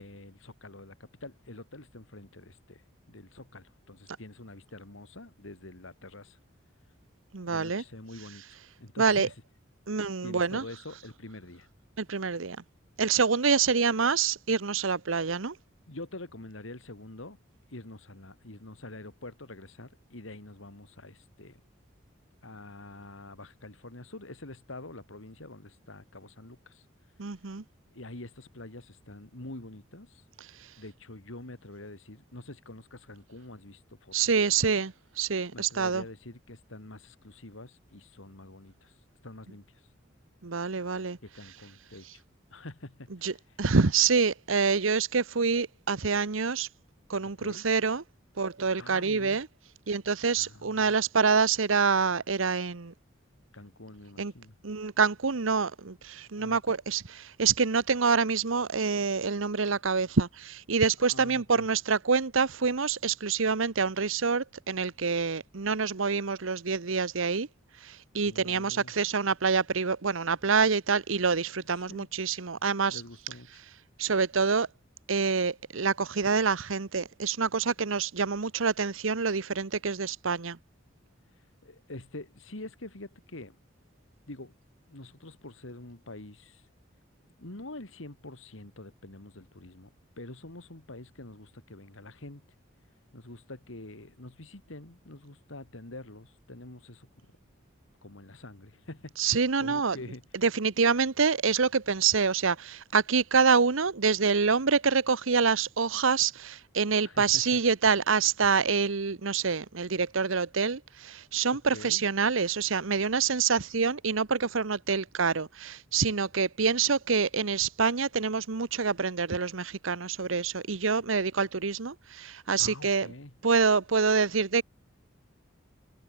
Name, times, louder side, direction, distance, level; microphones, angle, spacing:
voice 1, 0.0-2.8 3.1-6.4 7.4-8.4 8.8-9.3 10.2-11.7 15.9-17.4 17.7-21.6 22.4-26.8 27.9-30.2 30.8-34.1 34.5-34.8 35.5-38.9 39.2-39.6 41.2-42.2 42.5-43.4 47.4-47.6 48.8-49.4 50.4-51.0 53.5-54.6 56.4-56.8 61.1-61.7 68.2-68.9 71.9-72.1 72.9-73.6 81.6-83.6 84.3-84.6 84.9-86.6 87.4-89.9 90.2-92.4 93.1-97.3 98.0-100.3 107.0-107.6 111.7-112.0 122.6-123.3, left 2 dB, 85° left, 2.6 m, -46 dB
voice 2, 7.3-7.8 9.0-9.3 9.9-10.6 12.0-12.6 13.0-15.5 27.2-27.6 34.1-36.0 40.4-41.2 43.2-43.3 43.6-46.7 47.1-48.0 48.4-49.5 49.9-52.9 54.2-54.3 54.6-67.5 67.8-73.0 74.0-74.7 75.1-80.6 99.2-100.0 100.4-123.1 123.4-124.6, right 5 dB, 85° right, 1.0 m, -26 dB
head